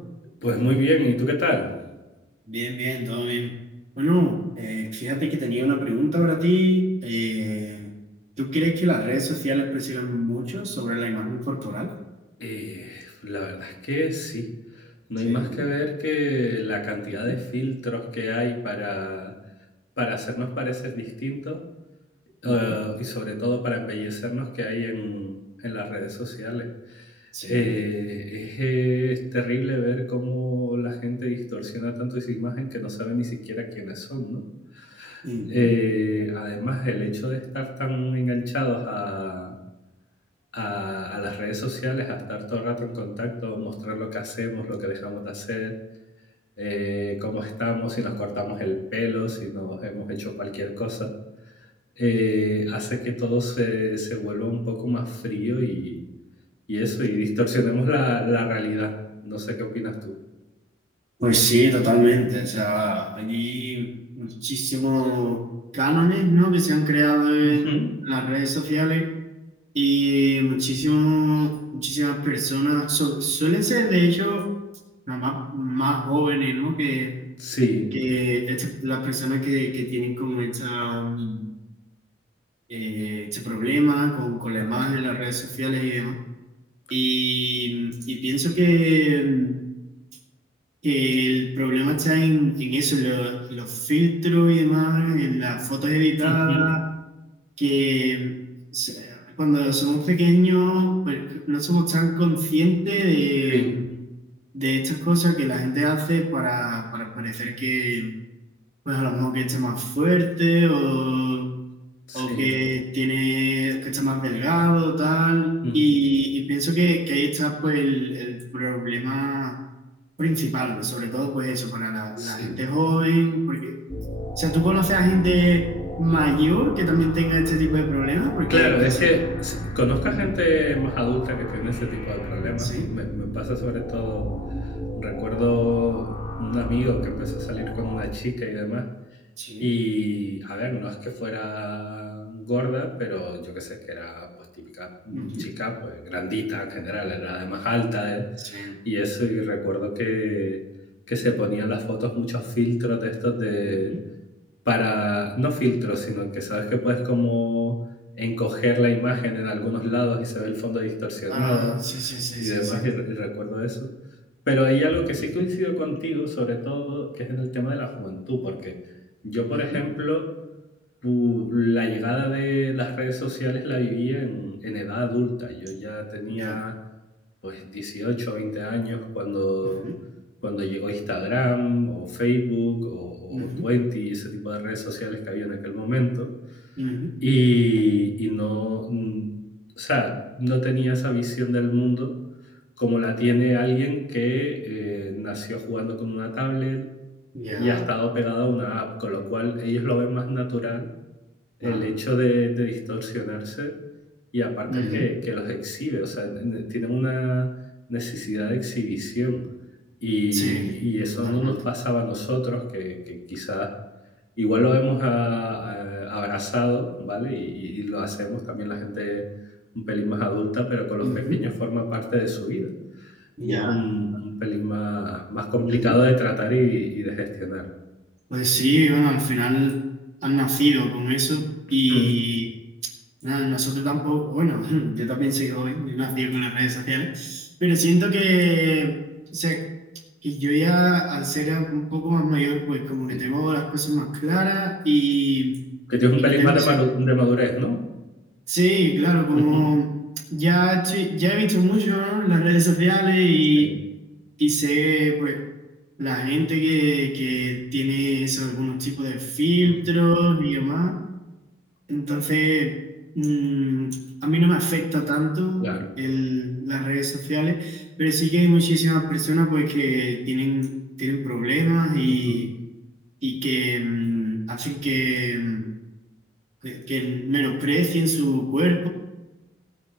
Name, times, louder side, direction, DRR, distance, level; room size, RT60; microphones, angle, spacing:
voice 1, 0.4-1.8 12.4-14.8 15.1-19.3 20.0-21.6 22.4-26.7 26.9-27.0 27.4-34.4 34.8-39.5 40.5-45.7 46.6-51.1 52.0-56.0 56.7-60.1 67.4-67.9 77.4-78.0 84.6-84.9 96.2-96.7 103.5-103.7 112.1-112.5 115.6-115.8 122.2-122.6 128.5-134.3 135.0-138.9 139.6-144.3 144.6-150.6 151.1-153.9 154.6-157.8 158.2-161.8 162.0-162.1 162.4-163.9 164.5-168.8 169.2-170.2 171.0-176.7 177.4-179.9 180.4-186.3 187.2-189.3 189.8-192.2 192.8-196.9 197.6-200.9 201.6-203.7 204.3-207.5 207.9-209.4 210.0-213.7 214.4-219.2 219.7-222.7 223.0-223.1 223.4-227.7 231.9-232.1 243.1-243.2 245.9-247.8 249.3-249.7 253.6-253.8 259.6-260.0 265.6-265.9 272.3-272.4, left 1 dB, 75° left, 1 dB, 2.7 m, -25 dB
voice 2, 2.5-3.5 4.0-7.9 8.4-11.9 15.2-15.6 17.1-17.4 22.4-22.7 27.3-27.7 35.2-35.7 61.2-63.9 64.2-65.4 65.7-69.1 69.7-74.5 75.1-77.1 77.9-81.5 82.7-86.2 86.9-89.6 90.8-96.8 97.6-98.3 98.7-103.8 104.5-108.1 108.9-111.5 112.1-119.6 120.2-123.8 124.4-125.7 126.0-129.0 130.1-130.3 132.6-132.9 139.4-139.7 145.1-145.5 148.5-148.8 153.6-154.0 161.3-162.8 169.5-169.8 176.3-176.6 179.6-179.9 183.3-183.6 186.8-187.1 197.3-197.8 201.6-201.9 204.7-205.1 210.3-210.8 211.1-211.6 221.0-221.4 223.4-223.8 225.6-225.9 228.3-229.8 230.2-232.4 232.8-232.9 233.2-238.9 239.3-239.6 240.2-245.6 246.2-246.8 248.5-249.9 250.3-253.7 254.4-255.4 256.0-261.0 261.9-262.7 263.2-264.0 264.2-265.7 266.0-272.5 273.2-275.7 276.6-278.9, right 1 dB, 35° right, 1 dB, 2.1 m, -22 dB
sound 1, 123.9-138.1, equal, 30° left, 1.6 m, -32 dB
19.0 x 8.8 x 3.9 m, 1.0 s
head